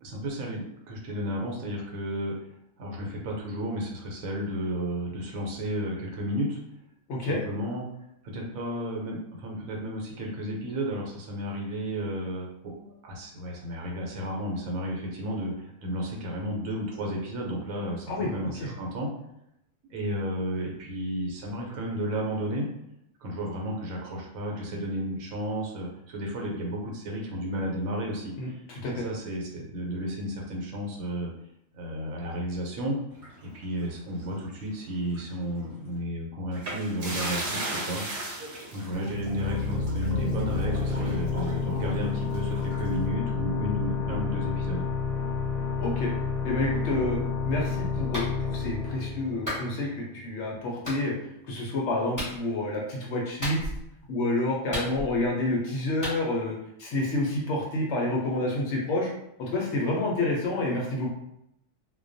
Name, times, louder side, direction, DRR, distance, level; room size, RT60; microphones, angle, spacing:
voice 1, 0.0-2.4 2.8-6.6 7.2-7.9 8.2-19.1 19.9-22.7 23.2-31.3 31.7-33.0 33.5-38.0 38.7-44.8, equal, 85° right, -1 dB, 1.0 m, -33 dB
voice 2, 7.1-7.4 18.1-18.7 28.4-29.1 44.1-44.2 45.8-46.1 46.4-47.2 47.4-51.2 51.5-53.7 54.1-59.1 59.4-61.1, left 2 dB, 65° left, -2 dB, 0.8 m, -29 dB
sound 1, 33.2-34.7 35.1-35.3 36.5-43.0, right 2 dB, 50° right, 0.8 m, -37 dB
sound 2, 38.9-50.3, left 5 dB, 90° left, 1.0 m, -30 dB
Clapping, 48.1-48.3 49.5-49.7 50.9-51.0 52.2-52.4 53.4-53.9 54.7-55.3 56.0-56.2, equal, 15° left, 0.8 m, -33 dB
2.3 x 2.2 x 2.5 m, 0.79 s
omnidirectional pair, 1.4 m